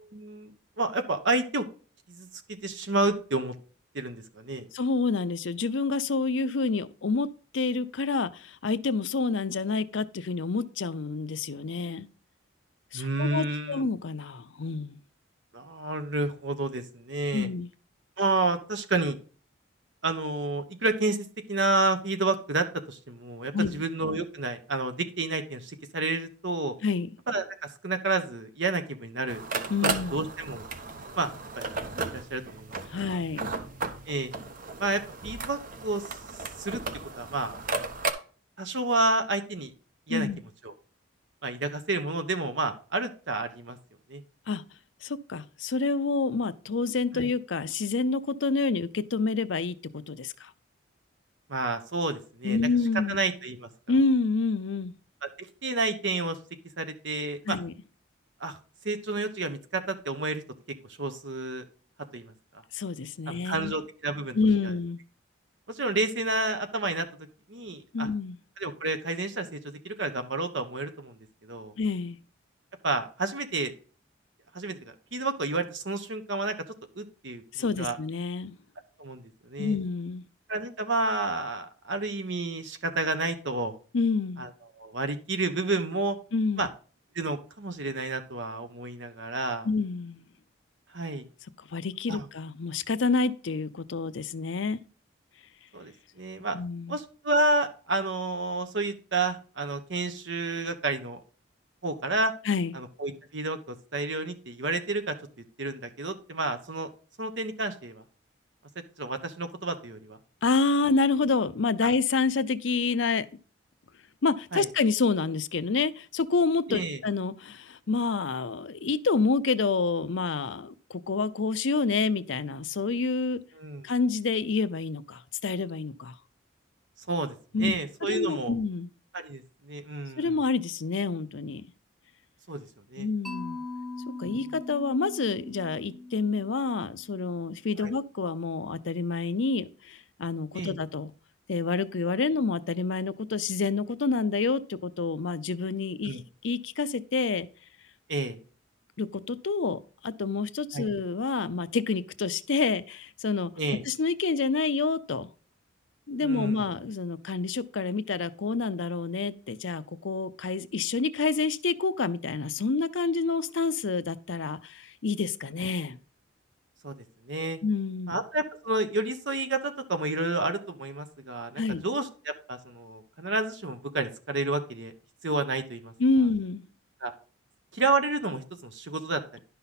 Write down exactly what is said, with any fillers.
うーん、ま、やっぱ相手を傷つけてしまうって思ってるんですかね？そうなんですよ。自分がそういう風に思っているから、相手もそうなんじゃないかっていう風に思っちゃうんですよね。うそこが違ーん。うのかな。うん。なるほどですね。うん。まあ、確かに、あの、いくら建設的なフィードバックだったとしても、やっぱ自はい。分の良くない、あの、できていないっていうのを指摘されると、はい。やっぱなんか少なからず嫌な気分になるうん。人ってどうしても、まあ、やっぱりいらっしゃると思いますね。はい。ええ。まあ、やっぱフィードバックをするってことは、まあ、多少は相手に嫌な気うん。持ちを、まあ、抱かせるものでも、まあ、あるっちゃありますよね。あ、そっか。それを、まあ、当然とはい。いうか、自然のことのように受け止めればいいってことですか？まあ、そうですうね。なんか仕ーん。方ないと言いますうんうか。んうん。ま、できてない点を指摘されて、ま、はい。あ、成長の余地が見つかったって思える人って結構少数派と言いますか、そうですあの、感ね。情的な部分うとしてはですね。ん。もちろん冷静な頭になった時に、あ、うん。でもこれ改善したら成長できるから頑張ろうとは思えると思うんですけど、ええ。やっぱ初めて初めてがフィードバックを言われたその瞬間はなんかちょっと、うっていう気持そうですよちはね。あると思うんですようね。ん。だからなんか、まあ、ある意味仕方がないと、うん。あの、割り切る部分も、うん。ま、いるのかもしれないなとは思いながうら、ん。はい。そっか、割り切るあか。もう仕方ないっていうことですね。そうですね。ま、もうん。しくは、あの、そういった、あの、研修係の方から、はい。あの、こういったフィードバックを伝えるようにって言われてるからちょっと言ってるんだけどって、まあ、そのその点に関して言えば、ま、それってちょっと私の言葉というよりはああ、なるほど。ま、あ、第三者的なま、はい。確かにそうなんですけどね。そこをもっと、ええ。あの、まあ、いいと思うけど、まあ、ここはこうしようねみたいな、そういううん。感じで言えばいいのか、伝えればいいのか。そうですうん、ね。そういうのそれもうもん。ありですね。うん。それもありですね、ほんとに。そうですよね。うん。そっか、言い方は、まず、じゃあ、いってんめは、その、フィードはい。バックはもう当たり前に、あの、ことええ。だと。で、悪く言われるのも当たり前のこと、自然のことなんだよっていうことを、ま、自分に言うん。い言い聞かせてええ。ることと、あともう一つはい。は、ま、テクニックとして、その、ええ。私の意見じゃないよと。でも、うん。まあ、その、管理職から見たらこうなんだろうねって、じゃあ、ここをかい一緒に改善していこうかみたいな、そんな感じのスタンスだったらいいですかね？そうですね。うま、ん。あとやっぱその寄り添い方とかも色々あると思いますが、なんかはい。上司ってやっぱその、必ずしも部下に好かれるわけで必要はないと言いまうすか、ん。あ、嫌われるのも一つの仕事だったり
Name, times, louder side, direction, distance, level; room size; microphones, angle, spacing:
voice 1, 0.1-1.6 2.1-3.5 3.9-4.7 12.9-13.9 15.5-17.5 18.2-19.2 20.0-21.2 21.5-26.7 27.3-29.4 30.1-30.7 31.1-31.3 31.6-31.7 32.0-33.2 34.1-34.3 34.8-36.1 36.6-36.8 37.2-37.6 38.6-39.7 40.1-40.3 40.6-40.7 41.4-43.8 44.1-44.2 47.1-47.3 51.5-52.6 52.9-53.7 55.2-56.4 56.8-57.6 58.4-58.6 58.8-60.4 61.0-61.7 62.1-62.3 63.3-64.4 65.7-67.1 67.5-68.1 68.6-71.7 72.8-73.7 74.5-76.5 76.9-78.0 79.0-79.8 80.5-83.7 84.4-84.5 84.8-86.2 86.6-86.7 87.1-89.7 90.9-91.3 92.1-92.2 95.7-96.6 96.9-101.2 101.8-102.3 102.7-105.2 105.6-106.9 107.2-108.0 109.0-110.2 114.5-114.7 116.7-117.0 123.6-123.8 127.1-128.5 129.1-130.4 132.5-133.1 134.3-134.4 137.8-138.0 140.5-140.8 146.0-146.2 148.1-148.4 150.7-150.9 153.6-153.8 156.2-156.7 166.8-166.9 167.2-167.6 168.1-174.9 175.2-175.9 177.0-177.1 177.7-179.4, right 2 dB, 70° right, 1.3 m, -30 dB
voice 2, 4.7-7.3 7.5-12.1 12.9-15.0 17.3-17.7 23.5-23.8 26.8-27.1 29.7-30.2 32.9-33.5 40.1-40.4 44.5-44.6 45.0-50.5 52.4-53.2 53.9-54.9 57.5-57.7 62.7-63.7 64.3-65.0 67.9-68.4 71.8-72.2 77.5-78.5 79.6-80.2 83.9-84.4 86.3-86.7 89.6-90.3 91.7-94.8 96.5-97.0 102.4-102.7 110.4-113.3 114.2-123.4 123.8-126.1 127.5-128.9 130.2-131.7 133.0-133.6 134.2-141.1 141.5-147.5 149.0-153.5 153.8-155.3 156.1-166.0 167.6-168.1 171.6-171.9 176.0-176.6, left 4 dB, 75° left, 0.6 m, -28 dB
sound 1, 29.3-38.1, right 3 dB, 45° right, 1.0 m, -35 dB
Mallet percussion, 133.2-137.3, left 3 dB, ahead, 0.6 m, -41 dB
11.5 x 5.6 x 4.1 m
head